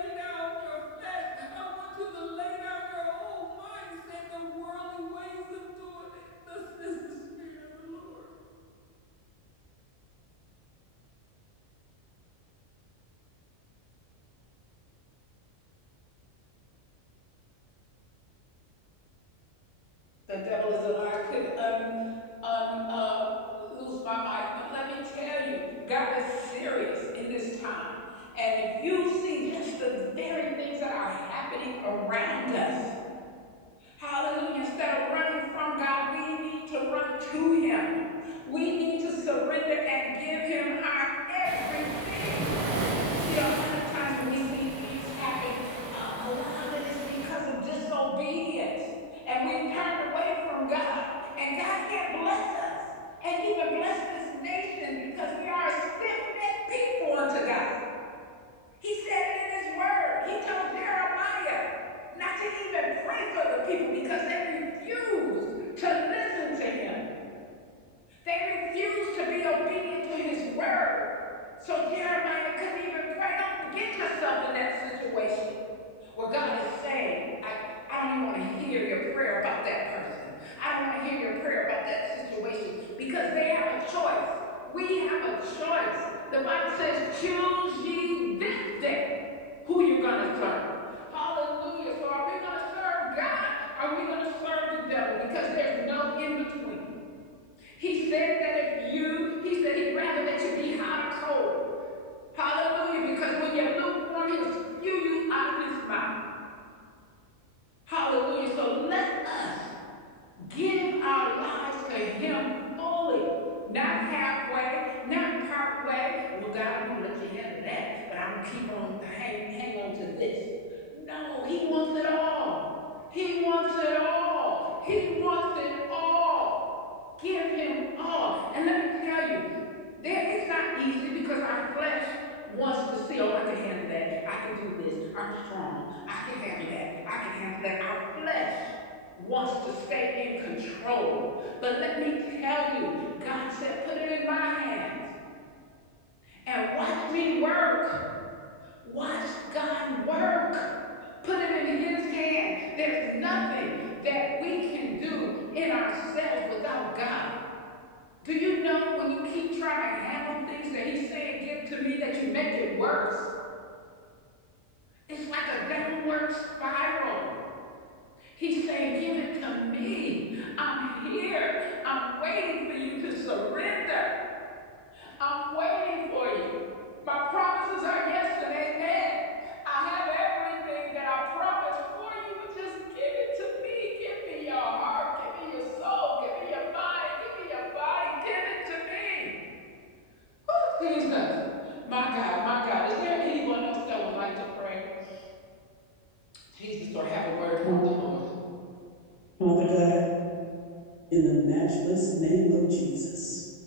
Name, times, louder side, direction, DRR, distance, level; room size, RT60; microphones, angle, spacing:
voice 1, 0.0-8.3, left 2 dB, 85° left, -6 dB, 1.2 m, -38 dB
voice 2, 20.3-22.1 22.4-32.9 33.8-42.5 43.1-52.8 53.2-57.8 58.8-61.7 62.1-67.1 68.2-71.1 71.6-75.5 76.0-84.2 84.7-89.0 89.6-96.9 97.6-101.6 102.3-106.1 107.9-109.7 110.4-112.5 112.8-113.3 113.6-122.7 123.1-126.7 127.2-129.5 130.0-138.7 139.2-145.0 146.3-148.0 148.8-150.7 151.2-157.4 158.2-163.3 165.1-167.4 168.2-174.2 174.9-176.6 177.0-189.3 190.5-195.2 196.5-198.2, left 2 dB, 60° left, -6 dB, 1.1 m, -30 dB
Waves surf, 41.4-47.3, right 2 dB, 65° right, 0.9 m, -34 dB
voice 3, 199.4-200.0 201.1-203.4, right 1 dB, 45° left, -6 dB, 0.8 m, -24 dB
4.1 x 3.1 x 2.3 m, 2.2 s
omnidirectional pair, 1.4 m